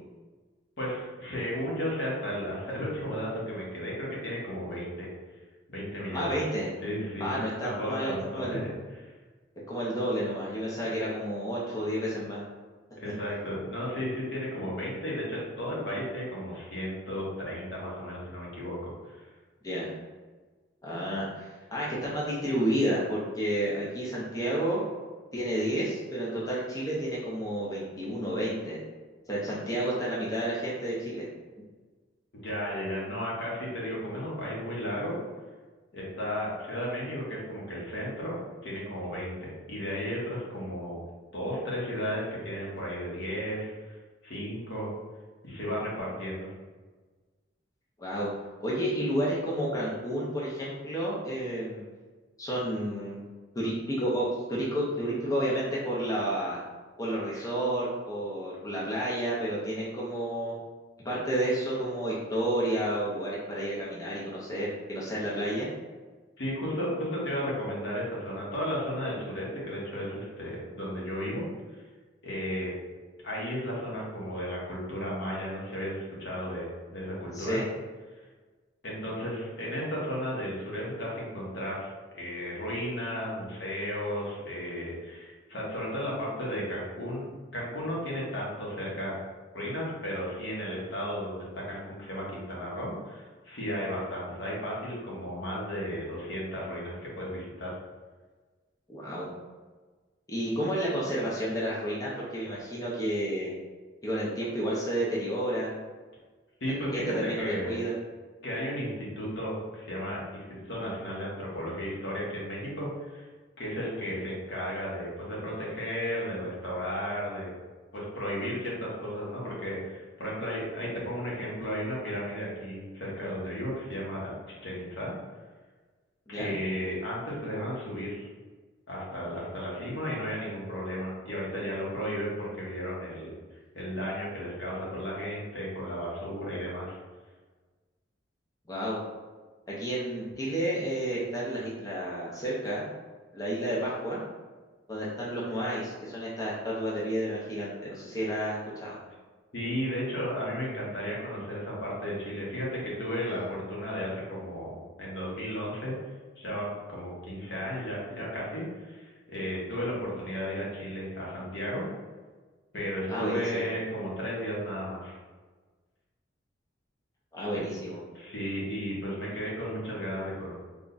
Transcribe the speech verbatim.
Pues según yo sé hasta el, hasta el último dato que me quedé, creo que tiene como veinte veinte Ah, millones. veinte. Sí, sí, sí, Ah, no es tan, tampoco no, es, es como tanto. el, es como el doble nomás. Yo pensaba que era como ocho o diez veces más. Exacto. No, sí, sí tiene como veinte y de hecho todo el país tiene como ciento treinta más o menos, si no me equivoco. Ya. Ah. Ah, es que están más distribuidas, porque aquí Santiago tiene diez, pero en total Chile tiene como veintiuno o veinte. O sea, en Santiago está la mitad de la gente de Chile. Ya, ya, ya. No, acá sí te digo, como es un país muy largo, está Ciudad de México, que es como que el centro, tiene como veinte. Y de ahí hay otras como dos, tres ciudades que tienen por ahí de diez, cinco, y se va repartiendo. Wow. Oye, y lugares como Cancún, por ejemplo, em, son turísticos, o, turístico, turístico obviamente por la, por los resorts, por, por la playa, pero tienen como parte de eso como historia o lugares para ir a caminar y conocer, que no sea en la playa. Sí, justo, justo te iba a recomendar esa zona. Toda la zona del sureste, que de hecho es este donde yo vivo, eh, ahí es la zona como de la cultura maya. No sé si habías escuchado de, de esa cultura. Sí. Entonces, en esta zona del sureste te vas a encontrar eh, ruinas, museos, eh, o sea, sobre todo en la parte de Cancún. Cancún no tiene tanto cerca ruinas, pero sí en el estado donde está Cancún, que se llama Quintana Roo, sí hay bastantes. Hay fácil como más de doscientas ruinas que puedes visitar. Wow. ¿Y cómo es la conservación de las ruinas? Porque me imagino que, que con el tiempo igual se deterioran, Sí, la pues gente fíjate también no las que, cuida. que hay un instituto que se llama Instituto Nacional de Antropología e Historia aquí en México, que es el que se encarga de, pues, de proteger, de restaurar, de, pues, prohibir ciertas cosas, ¿no? Porque, por ejemplo, ahí, ahí te pongo un ejemplo, hay una pirámide aquí cerca de donde vivo que se llama Chichen Itzá, ¿Ya? que antes te dejaban subir hasta, el- hasta la cima y no había ningún problema, y ahorita ya lo prohíben porque vieron el, el daño que les causa pues la gente con la basura y demás. Wow. Aquí en Chile eh, están las islas cerca, la isla de Pascua, donde están los Moais, que son estas estatuas de piedra gigantes. No sé si la has escuchado. Sí, de hecho, a mí me encantaría conocer esa parte de Chile. Fíjate que tuve la fortuna de hace como en dos mil once, ya van como quince años, ya, ya casi, eh, tuve la oportunidad de ir a Chile, a Santiago, pero Ah, buenísimo. estuve como tres días nada más. Ah, buenísimo. Sí, y pues me quedé con muchas ganas de conocer.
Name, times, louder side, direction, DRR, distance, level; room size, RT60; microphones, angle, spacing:
voice 1, 0.8-5.1 5.7-6.4 6.8-8.7 9.0-9.1 13.0-19.2 32.3-35.1 35.9-38.4 38.6-41.0 41.3-44.0 44.2-44.9 45.4-46.5 66.4-71.4 72.2-72.7 73.2-77.6 78.8-81.9 82.2-87.3 87.5-89.2 89.5-97.7 106.6-107.8 108.4-113.3 113.6-117.5 117.9-125.1 126.3-128.3 128.9-133.3 133.7-137.0 149.5-155.9 156.4-161.8 162.7-165.2 167.6-167.7 168.1-170.5, equal, 65° left, -5 dB, 1.1 m, -34 dB
voice 2, 6.1-6.7 7.2-8.6 9.7-12.4 13.0-13.1 19.6-19.9 20.8-24.8 25.3-28.8 29.3-31.2 48.0-48.3 48.6-51.8 52.4-53.2 53.5-56.6 57.0-60.6 61.0-65.7 77.3-77.6 98.9-99.3 100.3-103.5 104.0-105.8 106.9-107.9 126.3-126.5 138.7-139.0 139.7-142.9 143.3-144.2 144.9-149.0 163.1-163.7 167.3-168.0, right 1 dB, 20° left, -7 dB, 0.6 m, -31 dB
3.5 x 2.2 x 3.8 m, 1.3 s
head